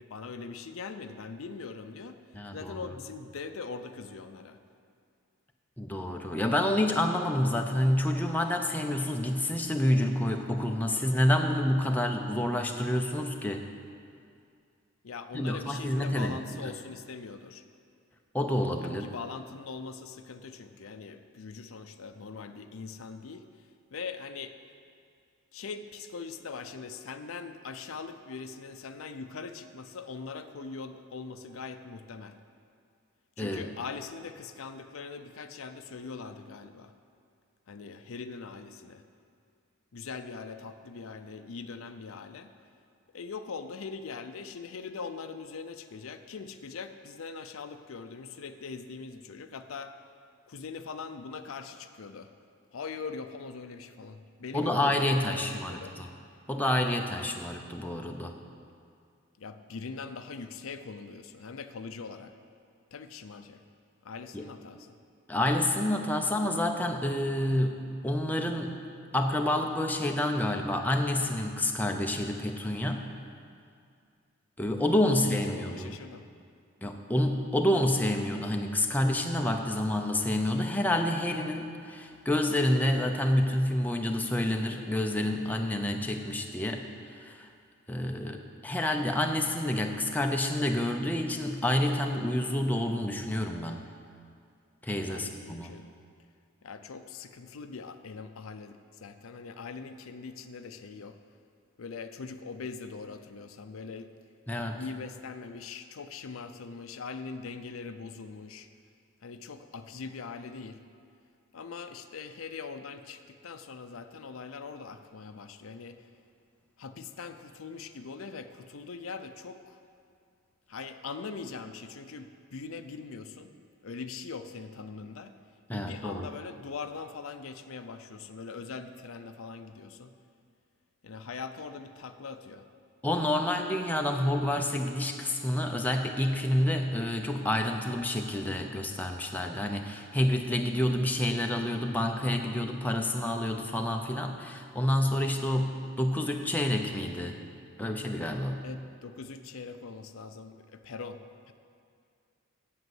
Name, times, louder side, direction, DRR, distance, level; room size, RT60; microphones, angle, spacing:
voice 1, 0.0-2.2 2.5-4.6 15.0-17.6 18.8-24.6 25.5-32.4 33.4-36.9 37.7-39.0 39.9-42.5 43.1-49.9 50.5-52.3 52.7-55.0 55.2-55.9 59.4-62.3 62.9-63.6 64.0-64.9 75.1-76.2 95.1-95.9 96.6-101.2 101.8-104.1 104.8-108.7 109.2-110.8 111.5-116.1 116.8-119.8 120.7-123.5 123.8-125.4 125.7-130.1 131.0-132.7 148.6-151.2 151.5-151.6, left 5 dB, 85° left, 9 dB, 0.5 m, -41 dB
voice 2, 2.3-2.8 5.8-13.6 15.3-16.4 18.3-19.0 33.4-33.7 54.5-56.1 56.5-58.3 64.3-64.4 65.3-68.7 69.1-73.0 74.6-75.9 76.8-86.9 87.2-87.5 87.9-93.8 94.8-95.7 104.5-104.8 125.7-126.3 133.0-147.4 147.8-148.6, left 1 dB, 10° left, 3 dB, 0.6 m, -28 dB
8.1 x 8.0 x 7.8 m, 2.3 s
head